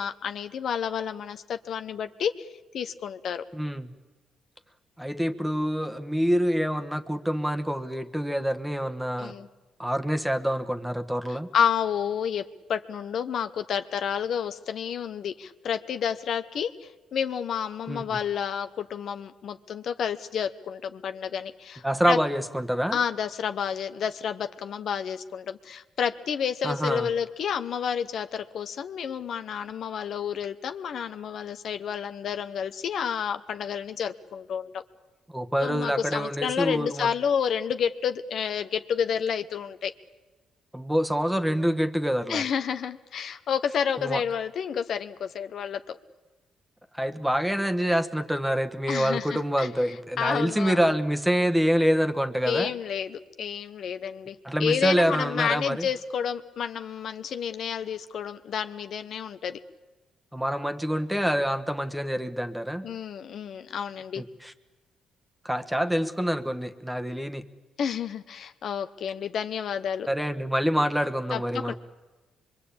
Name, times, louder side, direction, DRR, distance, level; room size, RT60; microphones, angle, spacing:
voice 1, 0.0-2.5 2.7-3.4 9.2-9.5 11.5-22.2 22.9-34.8 35.6-39.9 42.3-46.0 48.9-49.7 50.2-50.9 52.4-59.6 62.8-64.2 67.8-70.1 71.3-71.7, left 7 dB, 65° left, 9 dB, 1.0 m, -30 dB
voice 2, 3.5-3.9 5.0-9.3 9.8-11.5 17.9-18.0 21.8-23.0 26.6-27.1 35.3-37.1 40.7-42.4 44.0-44.2 46.9-52.7 54.4-55.9 60.3-62.9 64.2-64.5 65.4-67.4 70.1-71.7, equal, 5° right, 8 dB, 1.4 m, -26 dB
24.5 x 23.0 x 8.7 m, 1.2 s
cardioid pair, 90°, 0 cm